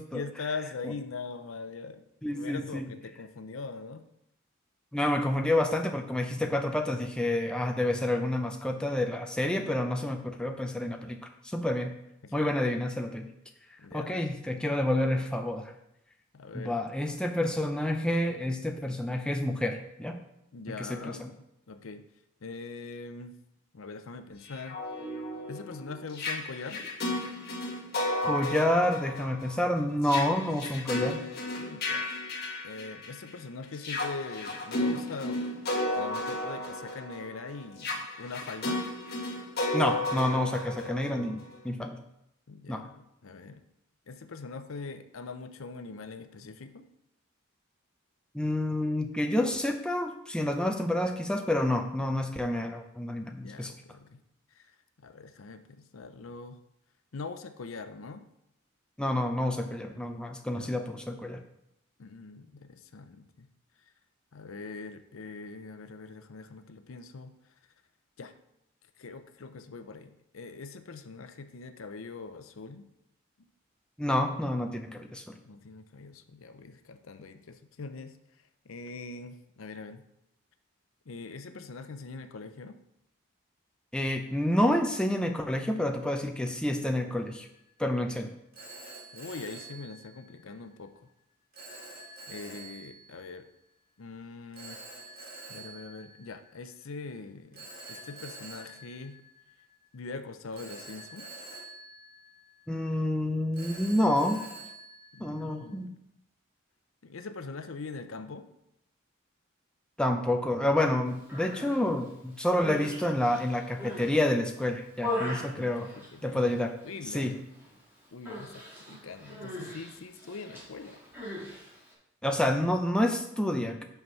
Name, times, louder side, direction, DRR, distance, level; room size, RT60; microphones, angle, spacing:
voice 1, 0.0-2.0 2.3-4.0 12.2-12.6 13.8-14.4 16.3-16.8 20.5-21.2 21.7-22.1 22.4-23.4 23.7-24.8 25.5-26.9 31.6-32.1 32.6-35.7 36.0-38.8 42.5-43.7 44.1-46.8 53.4-54.2 54.5-56.6 57.1-58.2 60.5-60.9 62.0-63.5 64.3-67.3 68.2-68.3 69.0-72.8 75.4-78.2 78.7-80.0 81.1-82.8 89.1-91.1 92.3-93.4 94.0-94.8 95.5-99.2 99.9-101.4 105.1-105.9 107.0-108.5 115.5-116.5 116.8-117.5 118.1-121.0, left 4 dB, 80° left, 9 dB, 0.6 m, -42 dB
voice 2, 2.2-2.8 4.9-11.2 11.4-11.9 12.3-13.3 13.9-15.7 16.5-20.2 20.8-21.3 28.2-31.2 39.7-42.0 42.7-42.8 48.3-53.7 59.0-61.4 74.0-75.4 83.9-87.5 87.8-88.3 102.7-104.4 105.2-105.9 110.0-115.9 116.2-116.7 117.1-117.4 122.2-123.8, left 1 dB, 5° left, 4 dB, 0.5 m, -29 dB
sound 1, 24.4-33.3 33.7-41.6, left 1 dB, 50° left, 1.4 m, -33 dB
Telephone, 87.3-87.6 88.5-90.5 91.5-93.3 94.5-96.7 97.5-99.9 100.5-102.9 103.5-105.7, right 2 dB, 45° right, 1.8 m, -47 dB
Human voice, 111.2-111.8 112.4-114.2 114.6-116.6 116.8-117.3 117.6-117.8 118.3-121.9, left 1 dB, 10° right, 1.9 m, -39 dB
5.9 x 5.6 x 5.5 m, 0.81 s
head